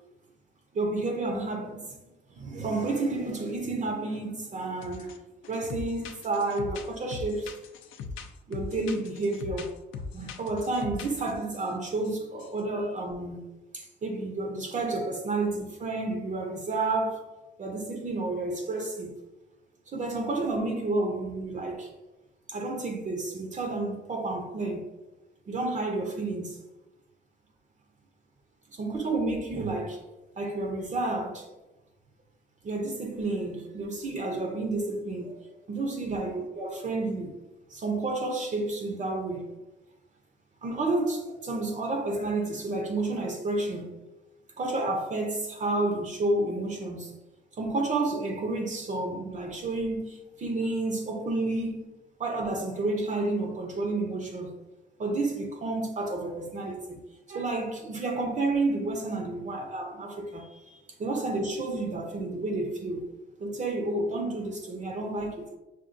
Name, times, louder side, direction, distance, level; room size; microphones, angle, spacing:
voice 1, 0.7-2.0 2.4-5.1 5.5-7.6 8.5-13.4 13.7-17.2 17.6-19.1 19.9-21.9 22.5-24.8 25.5-26.6 28.7-30.0 30.4-31.5 32.6-37.3 37.7-39.5 40.6-44.0 44.6-47.2 47.6-51.9 52.2-54.5 55.0-57.0 57.3-63.0 63.4-65.6, right 2 dB, 40° right, 0.6 m, -30 dB
sound 1, 4.8-5.2 5.4-11.7 12.0-12.1 12.4-12.6, left 4 dB, 80° left, 0.4 m, -40 dB
5.8 x 2.3 x 2.5 m
cardioid pair, 90°, 20 cm